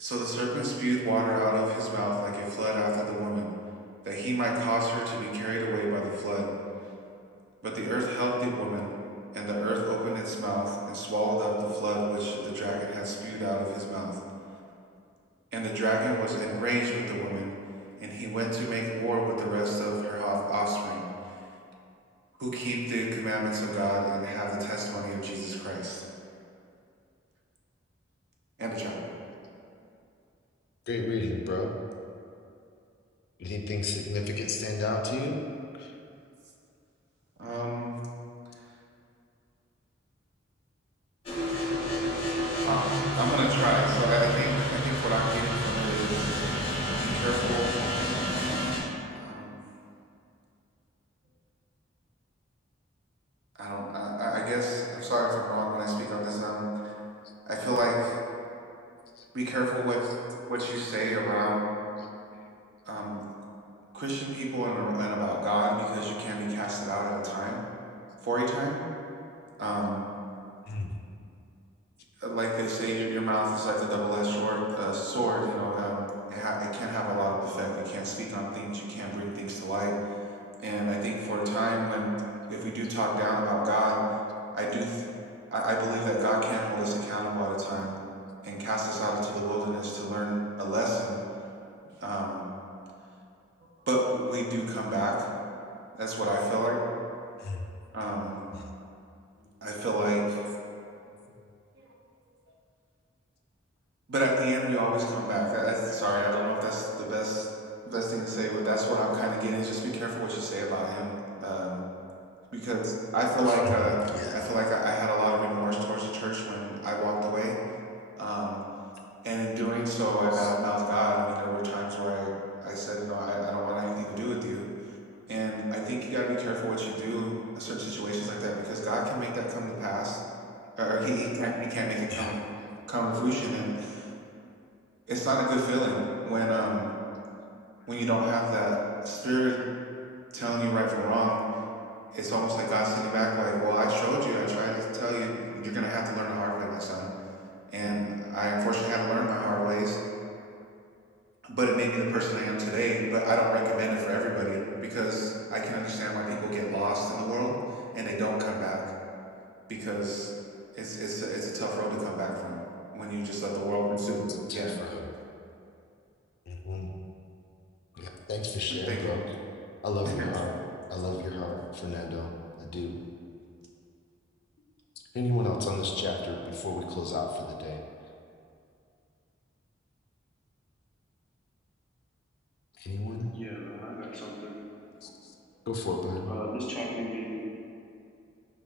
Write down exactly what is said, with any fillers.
So the serpent spewed water out of his mouth like a flood after the woman, that he might cause her to be carried away by the flood. But the earth helped the woman, and the earth opened its mouth and swallowed up the flood which the dragon had spewed out of his mouth. And the dragon was enraged with the woman, and he went to make war with the rest of her offspring, who keep the commandments of God and have the testimony of Jesus Christ. And the chapter. Great reading, bro. Anything significant stand out to you? Um, um I'm gonna try. So I think I think what I'm getting from it is be careful. I don't. I, I guess I'm sorry if I'm wrong when I speak on this. Um, I feel like be careful with what you say around um, Christian people and, and about God, because you can be casted out at a time, for a time. Um, like they say, your mouth is like a double-edged sword. Uh, sword, you know, um, it, ha- it can have a lot of effect. You can't speak on things. You can't bring things to light. And I think for a time when, if we do talk down about God, I do, th- I, I believe that God can hold us accountable at a time and cast us out into the wilderness to learn a lesson. Um, but we do come back. That's what I feel like. Um, I feel like, but at the end we always come back. That's, sorry, I don't know if that's the best best thing to say, but that's what I'm kind of getting. Is just be careful what you say about him, um, because I feel like uh, I feel like I had a lot of remorse towards the church when I walked away. Um, and in doing so, I badmouthed God. I mean, there were times where I, I said, no, I, I don't want anything to do with you. And I think you gotta be careful what you do in certain situations like that, because God can make that come to pass, or He, he, can't, he can't make it come, come to fruition. And it's not a good feeling when um, when you don't have that Spirit telling you right from wrong. It's almost like God sitting back like, well, I showed you, I tried to tell you, you're gonna have to learn the hard way, my son. And I unfortunately had to learn my hard ways, but it made me the person I am today. But I don't recommend it for everybody, because I can understand why people get lost in the world and they don't come back, because it's it's a, it's a tough road to come back from when you just let the world consume you. Yeah. Mm-hmm. Yeah. Thanks for sharing, bro. I love your heart. I love your heart, Fernando. I do. Anyone else on this chapter before we close out for the day? Anyone? Yeah, I got something. Go for it, bud. Uh, this chapter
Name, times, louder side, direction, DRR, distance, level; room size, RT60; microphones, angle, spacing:
voice 1, 0.0-3.5 4.1-6.5 7.6-8.9 9.3-14.2 15.5-17.5 18.0-21.1 22.4-26.0 28.6-29.1 37.4-37.9 42.6-42.9 43.1-46.3 47.0-47.7 49.1-49.6 53.6-57.0 57.5-58.2 59.3-60.1 60.5-61.7 62.9-63.2 63.9-67.6 68.2-68.8 69.6-70.0 72.2-80.0 80.6-82.1 82.5-84.0 84.5-85.0 85.5-88.0 88.4-91.2 92.0-92.4 93.9-95.3 96.0-96.8 97.9-98.4 99.6-100.5 101.8-101.9 104.1-107.5 107.8-111.8 112.5-117.6 118.2-118.6 119.2-124.7 125.3-130.2 130.8-132.4 132.9-134.1 135.1-136.9 137.9-139.6 140.3-141.4 142.1-147.1 147.7-150.0 151.4-157.5 157.9-158.8 159.7-160.3 160.7-162.6 162.9-164.8 168.9-169.1 170.0-170.3, right 1 dB, 60° right, 0 dB, 0.5 m, -29 dB
voice 2, 30.9-31.7 33.4-35.4 35.7-35.9 70.7-70.9 71.2-71.3 97.4-97.6 98.5-98.7 113.4-114.5 120.3-120.6 132.1-132.4 164.3-165.1 166.5-166.9 167.9-169.2 169.8-170.6 170.9-172.3 172.6-173.0 175.1-177.8 182.8-183.3 185.0-185.3 185.7-186.3, left 3 dB, 55° left, 3 dB, 0.3 m, -33 dB
sound 1, 41.3-48.8, equal, 30° left, 0.8 m, -30 dB
voice 3, 183.3-185.1 186.3-187.4, equal, 5° left, -5 dB, 0.6 m, -37 dB
5.1 x 3.5 x 2.3 m, 2.5 s
head